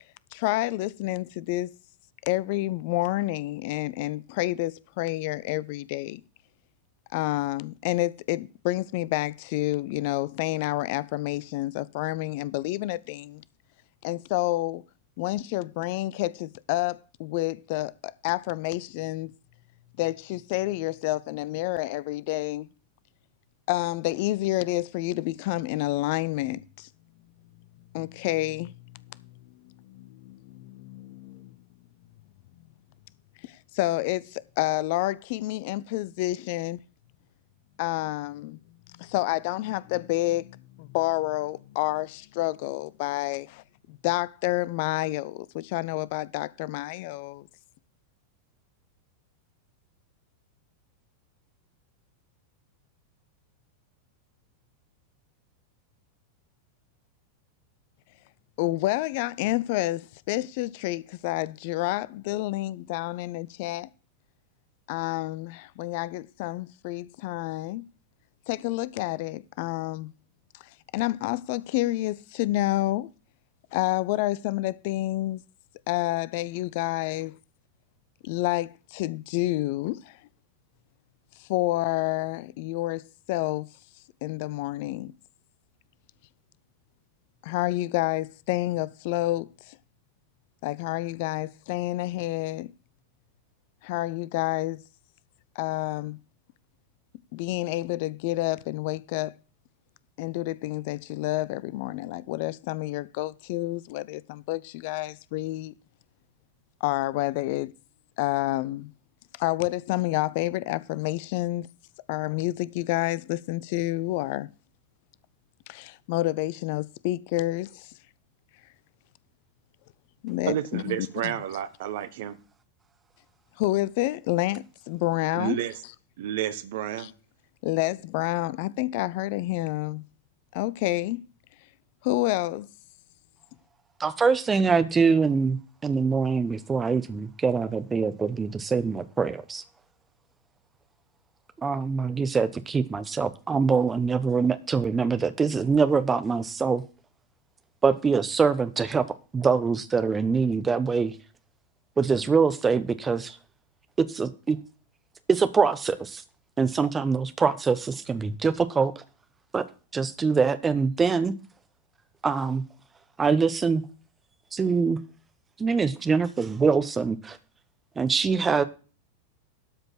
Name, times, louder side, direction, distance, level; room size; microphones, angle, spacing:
voice 1, 0.3-1.7 2.2-6.2 7.1-13.4 14.0-14.8 15.2-19.3 20.0-22.7 23.7-26.9 27.9-28.7 29.9-31.5 33.4-36.8 37.8-38.6 39.0-43.6 43.9-47.5 58.6-63.9 64.9-67.8 68.5-70.1 70.9-73.1 73.7-75.4 75.9-77.4 78.2-80.2 81.4-83.7 84.2-85.1 87.4-89.8 90.6-92.7 93.8-94.8 95.6-96.2 97.3-99.3 100.2-105.7 106.8-107.7 108.2-108.9 109.4-111.7 112.1-114.5 115.7-117.9 120.2-121.3 123.6-125.7 127.0-127.1 127.6-130.1 130.5-131.2 132.0-132.7, left 17 dB, 50° left, 0.4 m, -29 dB
voice 2, 120.5-122.4 125.3-125.8 126.2-127.1, right 11 dB, 55° right, 1.0 m, -30 dB
voice 3, 134.0-139.6 141.6-146.8 147.8-149.0 149.3-151.1 152.0-153.4 154.0-154.6 155.3-156.2 156.6-158.9 159.5-159.6 159.9-161.3 162.2-162.6 163.2-163.8 164.5-165.0 165.6-167.4 168.0-168.6, right 5 dB, 15° right, 1.0 m, -24 dB
12.5 x 5.1 x 6.0 m
figure-of-eight pair, 90°, 0 cm